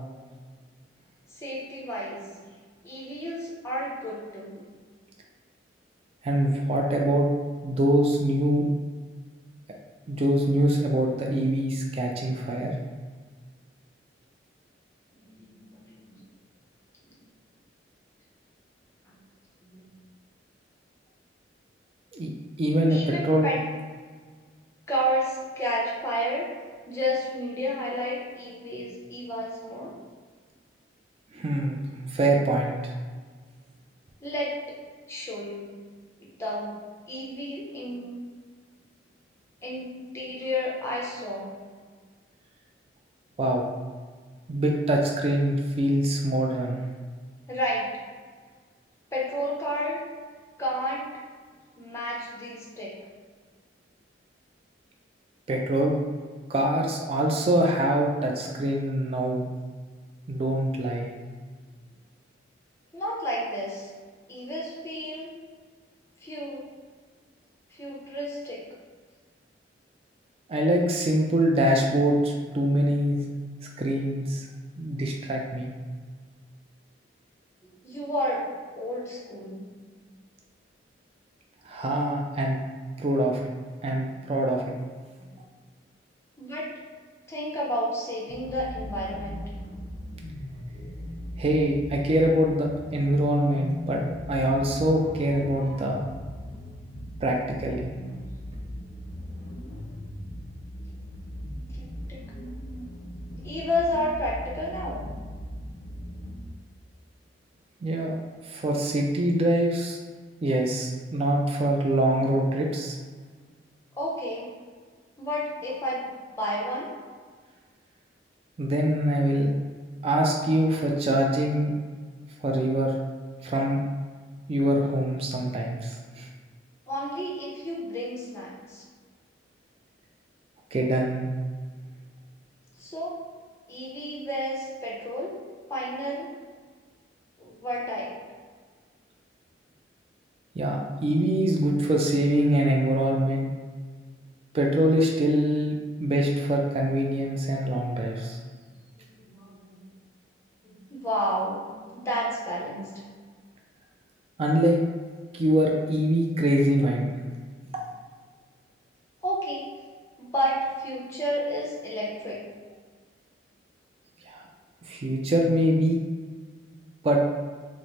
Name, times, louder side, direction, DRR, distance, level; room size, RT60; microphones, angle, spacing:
voice 1, 1.3-2.3 2.8-4.7 15.3-16.2 17.1-17.2 19.1-19.2 19.7-19.9 22.9-23.6 24.9-26.5 26.9-29.9 34.2-34.6 35.1-35.7 36.2-36.8 37.1-38.2 39.6-41.5 47.5-47.9 49.1-50.0 50.6-51.1 51.8-52.9 62.9-63.9 64.3-65.3 66.2-66.6 67.7-68.6 77.6-78.4 78.8-79.7 86.4-86.7 87.3-89.4 101.7-102.2 103.4-105.1 114.0-114.5 115.2-116.1 116.3-116.9 126.9-128.8 132.8-133.2 133.7-135.3 135.7-136.3 137.4-138.1 149.2-149.9 150.6-153.0 159.2-159.7 160.2-162.4, equal, 15° left, -5 dB, 0.7 m, -31 dB
voice 2, 6.2-7.3 7.6-8.6 10.1-12.7 22.1-22.3 22.6-23.5 31.3-32.9 43.4-43.6 44.5-46.8 55.5-55.9 56.5-59.5 60.3-61.1 70.5-73.2 73.8-74.5 74.8-75.7 81.6-82.6 83.0-83.4 83.8-84.7 91.4-96.0 97.2-97.9 107.8-108.2 108.4-110.0 110.4-112.9 118.6-119.5 120.0-121.7 122.4-122.9 123.4-123.8 124.5-126.3 130.7-131.3 140.6-143.5 144.5-145.7 146.0-148.4 154.4-154.8 155.3-157.1 164.3-164.5 164.9-166.0 167.0-167.2, right 1 dB, 35° right, 0 dB, 0.3 m, -24 dB
sound 1, 88.3-106.5, left 1 dB, 60° left, 0.5 m, -39 dB
4.1 x 2.0 x 3.1 m, 1.5 s
head